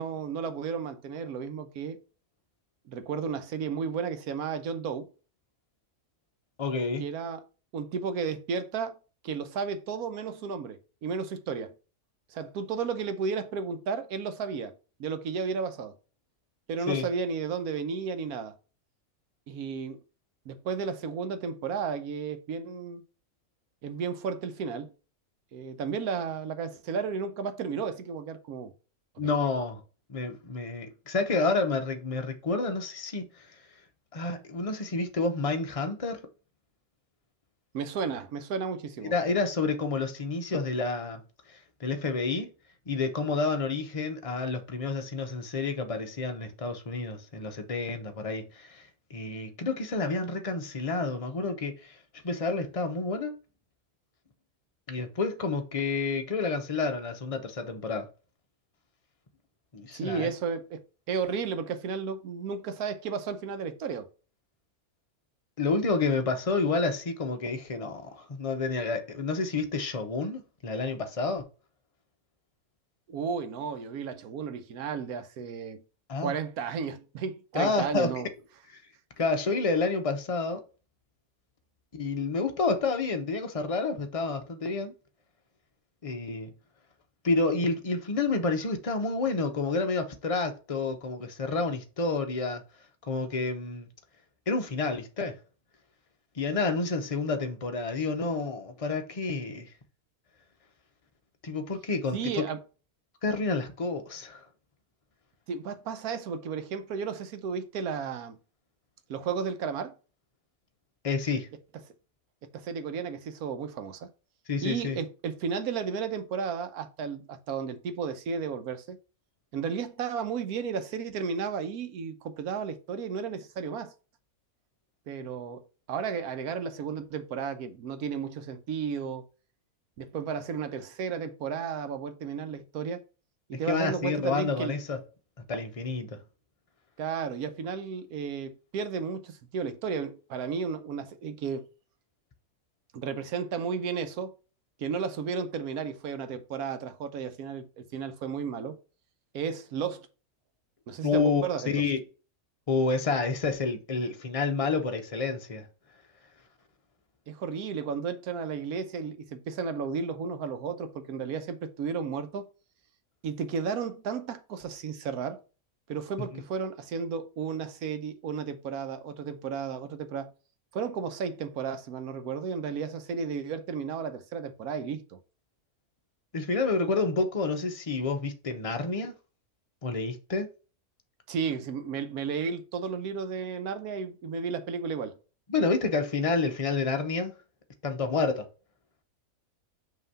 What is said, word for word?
no, no la pudieron mantener. Lo mismo que recuerdo una serie muy buena que se llamaba John Doe, Ok. que era un tipo que despierta, que lo sabe todo menos su nombre y menos su historia. O sea, tú todo lo que le pudieras preguntar, él lo sabía, de lo que ya hubiera pasado, pero no Sí. sabía ni de dónde venía ni nada. Y después de la segunda temporada, que es bien, es bien fuerte el final, eh, también la, la cancelaron y nunca más terminó, así que voy a quedar como... Ok. No. Me, me... ¿Sabes que ahora me, re- me recuerda? No sé si. Ah, no sé si viste vos Mindhunter. Me suena, me suena muchísimo. Era, era sobre como los inicios de la, del F B I y de cómo daban origen a los primeros asesinos en serie que aparecían en Estados Unidos, en los setenta por ahí. Eh, creo que esa la habían recancelado. Me acuerdo que yo empecé a verla, estaba muy buena. Y después como que creo que la cancelaron la segunda o tercera temporada. Y Sí, esa- eso es, es- es horrible porque al final no- nunca sabes qué pasó al final de la historia. Lo último que me pasó, igual así como que dije, no, no tenía que- No sé si viste Shogun, la del año pasado. Uy, no, yo vi la Shogun original de hace Ah, cuarenta años, veinte, treinta ah, años, ok. no. Claro, yo vi la del año pasado y me gustó, estaba bien, tenía cosas raras, pero estaba bastante bien. Eh, pero, y el, y el final me pareció que estaba muy bueno, como que era medio abstracto, como que cerraba una historia, como que mm, era un final, ¿viste? Y a nada anuncian segunda temporada. Digo, no, ¿para qué? Tipo, ¿por qué? Con, Sí, tipo, a- ¿qué arruinan las cosas? sí, pa- pasa eso, porque por ejemplo, yo no sé si tú viste la, los Juegos del Calamar, Eh, sí, esta, se- esta serie coreana que se hizo muy famosa. sí, sí, Y sí. el, el final de la primera temporada, hasta, el- hasta donde el tipo decide devolverse, en realidad estaba muy bien y la serie terminaba ahí y completaba la historia y no era necesario más. Pero ahora que agregaron la segunda temporada que no tiene mucho sentido, después van a hacer una tercera temporada para poder terminar la historia y Es te que vas van a dando seguir cuenta también robando que, con el- eso hasta el infinito. claro, y al final eh, pierde mucho sentido la historia. Para mí una, una serie que representa muy bien eso, que no la supieron terminar y fue una temporada tras otra y al final el, el final fue muy malo, es Lost. No sé si te Uh, acuerdas de Lost. sí. Uh, esa, esa es el, el final malo por excelencia. Es horrible cuando entran a la iglesia y, y se empiezan a aplaudir los unos a los otros porque en realidad siempre estuvieron muertos y te quedaron tantas cosas sin cerrar, pero fue porque Ujú. fueron haciendo una serie, una temporada, otra temporada, otra temporada. Fueron como seis temporadas, si mal no recuerdo, y en realidad esa serie debió haber terminado la tercera temporada y listo. El final me recuerda un poco, no sé si vos viste Narnia o leíste. Sí, sí, me, me leí todos los libros de Narnia y, y me vi las películas igual. Bueno, viste que al final, el final de Narnia, están todos muertos.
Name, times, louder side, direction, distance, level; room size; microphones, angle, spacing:
voice 1, 0.0-2.0 2.9-5.1 7.0-7.4 7.7-9.0 9.2-11.7 12.3-14.7 15.0-15.9 16.7-18.5 19.5-20.0 20.5-23.0 23.8-24.9 25.5-28.7 29.2-29.3 37.7-39.1 59.9-60.8 61.1-64.1 73.1-75.8 76.2-78.3 102.1-102.6 105.5-108.4 109.1-109.9 112.5-114.1 114.6-119.0 119.5-123.9 125.1-129.2 130.0-133.0 133.5-134.8 137.0-141.7 142.9-144.3 144.8-148.8 149.3-150.1 150.9-151.8 157.3-162.5 163.2-165.4 165.9-170.3 170.7-175.2 181.3-185.2, right 6 dB, 90° right, 1.3 m, -33 dB
voice 2, 6.6-7.0 16.9-17.1 29.2-29.8 30.1-33.5 34.1-36.2 39.0-41.2 41.5-42.5 42.9-52.0 52.2-53.3 54.9-58.1 59.7-60.3 65.6-71.4 76.1-76.3 77.5-78.1 79.2-80.6 81.9-84.9 86.0-86.5 87.2-92.6 93.1-93.9 94.5-95.4 96.4-99.7 101.4-102.5 103.2-104.4 111.0-111.5 114.5-115.0 133.7-135.0 135.5-136.2 151.0-151.4 151.7-152.0 152.7-155.6 166.2-166.4 176.3-179.1 179.8-180.5 185.5-187.3 187.8-188.5, left 3 dB, 30° left, 0.7 m, -29 dB
5.6 x 3.1 x 5.4 m
omnidirectional pair, 1.5 m